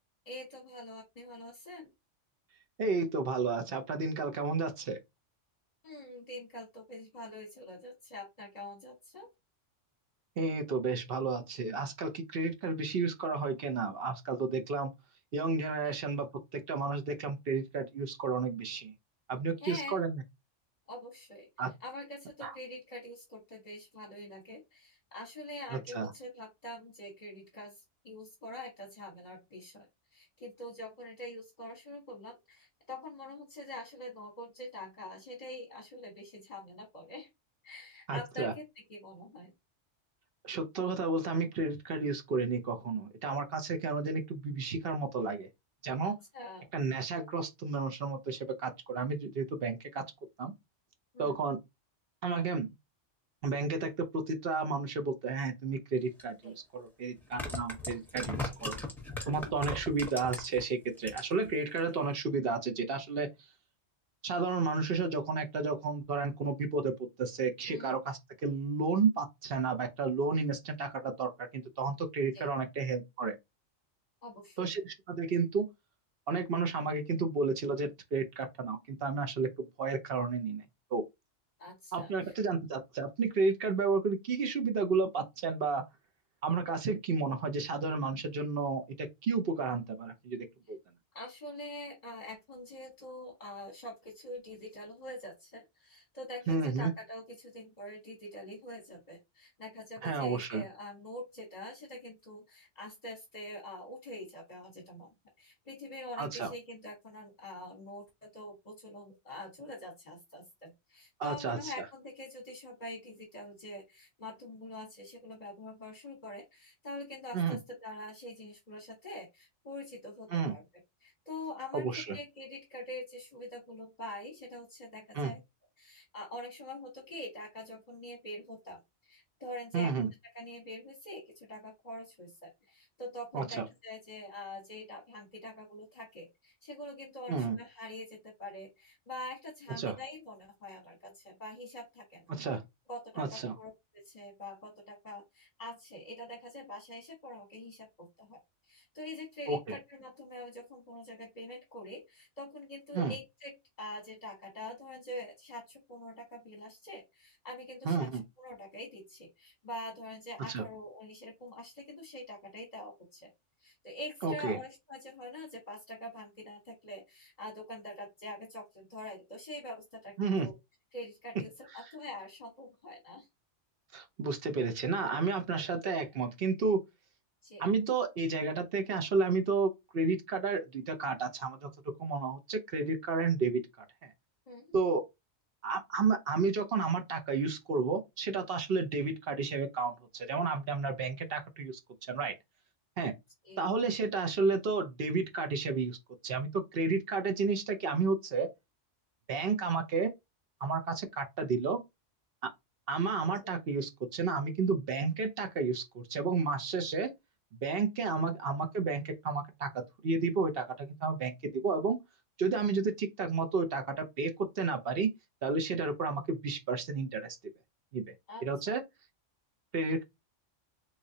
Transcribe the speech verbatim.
এই তো ভালো। আপনি ভালো আছেন? এই তো ভালো আছে। আপনার দিনকাল কেমন যাচ্ছে? হুম, দিনকাল তো বেশ ভালোই চলে যাচ্ছে। আপনার কেমন যাচ্ছে? এই তো বেশ ভালো আছে। আজকাল কি ক্রেডিট কার্ড বেশি ইউজ করা হয় কিনা? আজকাল তো দেখলাম ইয়ং হ্যাঁ, জেনারেশন বা প্রত্যেকটা মানুষ দেখলাম ক্রেডিট কার্ড ইউজ করে অনেক বেশি। আপনিও কি ইউজ হ্যাঁ, করেন? অবশ্যই। আ আমার কাছে তো ক্রেডিট কার্ড ইউজ করতে বেশ ভালোই লাগে। আসলে আগে আচ্ছা, হচ্ছে ভাবতাম যে ক্রেডিট কার্ড ইউজ করা একটা ঝামেলার বিষয়। কিন্তু যখন এটা ইউজ করা শুরু করলাম, তখন মনে হচ্ছে যে আসলে নগদ যে টাকা সেটাই আসলে বেশি ঝামেলা করে। আপনার আচ্ছা। ক্ষেত্রে কি মনে হয়? সত্য কথা বলতে আমি ক্রেডিট কার্ড ইউজ করিনি কখনো। এটা আমার কাছে কেন জানি একটু বিভীষিকার মতো লাগে। যেন আচ্ছা, একটা নেশাগ্রস্ত মানুষের মতো হিসেবে কাজ করে। আমি যে যেহেতু ব্যাংকে কাজ করতাম, হুম, তখন আমাকে ব্যাংকে থাকতে প্রতিটা মানুষে বলতো, "হ্যাঁ, তুমি ক্রেডিট কার্ড ইউজ করো, ক্রেডিট কার্ড নাও, ক্রেডিট কার্ড ইউজ করো। তোমার তো অনেক সুবিধা আছে সেক্ষেত্রে।" আসলে ক্রেডিট কার্ডে তো অনেক সুবিধা আছে যেটা আসলে সাধারণ মানুষ হিসেবে যখন একটা যখন ধরেন কোন বিপদে পড়তেছে, সে হুম, কারো কাছ থেকে লোন পাচ্ছে না বা একটা লোন ইনস্ট্যান্ট টাকাটা দরকার কিন্তু তখন তো ক্রেডিট জি, কার্ড অনেকটাই হেল্প করে। তো অবশ্যই। সেই সুবাদে কিন্তু অনেক মানুষ আমাকে কিন্তু বলেছিল যে, "ক্রেডিট কার্ডটা নাও।" কিন্তু আমি আসলে একটু ভয়ের কারণে নিই নাই। তো আচ্ছা। আপনার কাছে জানতে চাচ্ছি, আপনি ক্রেডিট কার্ড ব্যবহার করে কি, কি সুবিধাগুলো পাচ্ছেন? বা আপনার কাছে কি মনে হয় যে সাধারণ মানুষের জন্য এটা কি উপকার আনতে পারে? আপনি যদি একটু বলতেন। আসলে আ এখন যেহেতু আ সবকিছুই ডিজিটাল হয়ে যাচ্ছে, তো দেখেন হুম, যে হুম। টাকাটাও কিছুদিন পরে ডিজিটালি হয়ে যাবে। দেখা যাবে হ্যাঁ, যে এই যে অবশ্যই। আ নোট যেটা সেটা কিন্তু আস্তে, আস্তে আ উঠেই যাবে আমার যেটা মনে হয়। পৃথিবীর অনেক আচ্ছা, দেশেই কিন্তু এখন আর আ নোটটা তো প্রচলন আ চলে যাচ্ছে আস্তে, আস্তে। তো আমার আচ্ছা, মনে হয় আচ্ছা। এখন থেকে যদি সবাই ডিজিটাল যে মাধ্যমগুলো আছে সেগুলো ব্যবহার করা শুরু করে, তাহলে কিন্তু আস্তে, হুম, আস্তে তারা সেই জিনিসগুলোর সাথে পরিচিত হতে হুম, পারবে। তো আমার অবশ্যই। ক্ষেত্রে ক্রেডিট কার্ডের যে সুবিধাগুলো পাই সেটা হচ্ছে দেখা হুম, যায় আ অনেক সময় হতো কি টাকা যখন নিয়ে বের হতাম, ধরেন যে হুম, হুম। ৳এক হাজার টাকা নিয়ে বের হইছি, কিছু টাকা খরচ হইছে। তো তখন আচ্ছা। দেখা যায় যে আ যে টা ভাঙতি টাকাগুলো থাকে সেগুলো কিন্তু অনেক হুম, সময় হারিয়ে যেতে পারে বা একটা আচ্ছা, ঝামেলাই মনে হয় আমার কাছে বা হিসাব থাকে না। আচ্ছা, কত টাকা আচ্ছা, খরচ হয়েছে বা কত টাকা আছে এটা দেখা যায় বাসায় এসে পরে আমাকে হিসাব করতে হয়। তো এই যে ক্রেডিট ওকে। কার্ডের মাধ্যমে আমি যখন কোন জায়গায় পেমেন্ট করি, তখন কিন্তু হুম, এক্সাক্ট আ যে টাকাটা ধরেন যে ৳সাতশো পনেরো টাকা বিল আসছে, আমি কিন্তু হুম, হুম। ৳সাতশো পনেরো টাকাই দিচ্ছি। বা ধরেন যে আচ্ছা, আঠারো, উনিশ এরকম আসলে কিন্তু সেই টাকাটাই দেওয়া হচ্ছে। তো এক্সট্রা ওকে। অনেক সময় যে হয় না যে ৳পাঁচ টাকা ভাঙতি না থাকলে আ দোকানদাররা যে আগে চকলেট ধরায় দিত, সেই ব্যবস্থাটা হুম, কিন্তু হুম। ক্রেডিট কার্ড ইউজের মাধ্যমে আর সম্ভব হয় না। বুঝতে পেরেছি। না, আমি আপনার সাথে একমত। কিন্তু জি। আমি তো এই জায়গাটা থেকে আসলে আমি তো ক্রেডিট কার্ড আর দুই টা কার্ড আছে। আমার যতটুকু মনে হচ্ছে credit card and debit card, হ্যাঁ? হুম, তো আ আমা আমি যখন আমার টাকা ইউস করব, সেটা তো আসলে ডেবিট কার্ড হিসেবে কাউন্ট হচ্ছে। যেমন আপনি আপনার ব্যাংকের টাকাটা ইউস করছেন, রাইট? হ্যাঁ? জি। তাহলে সেটা আসলে তো ডেবিট কার্ড হিসেবে ইউস করছি। আমি তো ক্রেডিট কার্ডের জিনিসটা কি আমি হচ্ছে ব্যাংক আমাকে আমার কাছে কার্ডটা দিল। আ আমা আমার জি। টাকা ইউস করছে না। আমি কিন্তু ব্যাংকের টাকা ইউস করছি এবং মাস শেষে ব্যাংকে আমা আমাকে ব্যাংক একটা আমাকে টাকা ধরিয়ে দিবে। ওই টাকাটা কিন্তু আমি ব্যাংকে দিব এবং যদি আমি যদি ঠিকঠাক মতো ওই টাকাটা পে করতে না পারি, তাহলে সেটার উপর আমাকে বিশ পার্সেন্ট ইন্টারেস্ট দিবে নিবে। এটা আচ্ছা। হচ্ছে ক্রেডিট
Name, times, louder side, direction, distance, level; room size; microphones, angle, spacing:
voice 1, 0.3-1.9 5.8-9.3 15.8-15.9 19.6-20.0 20.9-21.5 21.8-27.7 28.0-37.3 37.6-38.6 38.9-39.5 46.0-46.7 51.1-51.4 56.4-56.5 61.9-62.0 67.7-67.9 72.3-72.5 74.2-74.7 81.6-82.3 91.1-105.1 105.4-120.6 121.0-125.4 125.8-129.9 130.3-142.2 142.9-148.4 148.7-158.1 158.4-163.3 163.6-170.5 170.9-173.3 177.4-177.6 184.5-184.8 193.4-193.7 218.3-218.8, left 1 dB, 35° left, 1.0 m, -45 dB
voice 2, 2.8-5.0 10.4-14.9 15.3-16.3 16.5-18.9 19.3-20.2 21.6-21.7 22.4-22.5 25.7-26.1 38.1-38.5 40.4-45.5 45.8-46.1 46.7-50.0 50.4-50.5 51.2-51.6 52.2-52.7 53.4-58.8 59.3-63.3 64.2-66.9 67.2-73.4 74.6-75.7 76.3-80.6 80.9-81.0 81.9-85.8 86.4-90.8 96.5-96.9 100.0-100.6 106.2-106.5 111.2-111.8 117.3-117.6 120.3-120.5 121.7-122.2 125.1-125.3 129.7-130.1 133.3-133.6 137.3-137.6 139.8-140.0 142.3-142.6 143.2-143.6 149.5-149.6 152.9-153.1 157.8-158.2 160.4-160.6 164.2-164.6 170.2-170.5 171.8-171.9 173.9-176.8 177.6-181.7 182.0-183.6 184.0-184.1 184.7-185.0 185.6-191.8 192.1-192.3 193.0-193.1 193.6-196.0 196.2-198.5 199.3-200.1 200.6-201.8 202.4-202.5 202.9-207.1 207.6-209.7 210.0-211.3 211.6-212.0 212.4-215.1 215.4-217.4 217.9-218.0 218.4-218.8 219.7-220.0, right 4 dB, 55° right, 0.9 m, -32 dB
sound 1, 56.2-56.3 57.2-60.6 61.0-61.5 61.8-61.9, left 2 dB, ahead, 0.9 m, -37 dB
3.7 x 3.2 x 2.7 m
omnidirectional pair, 1.3 m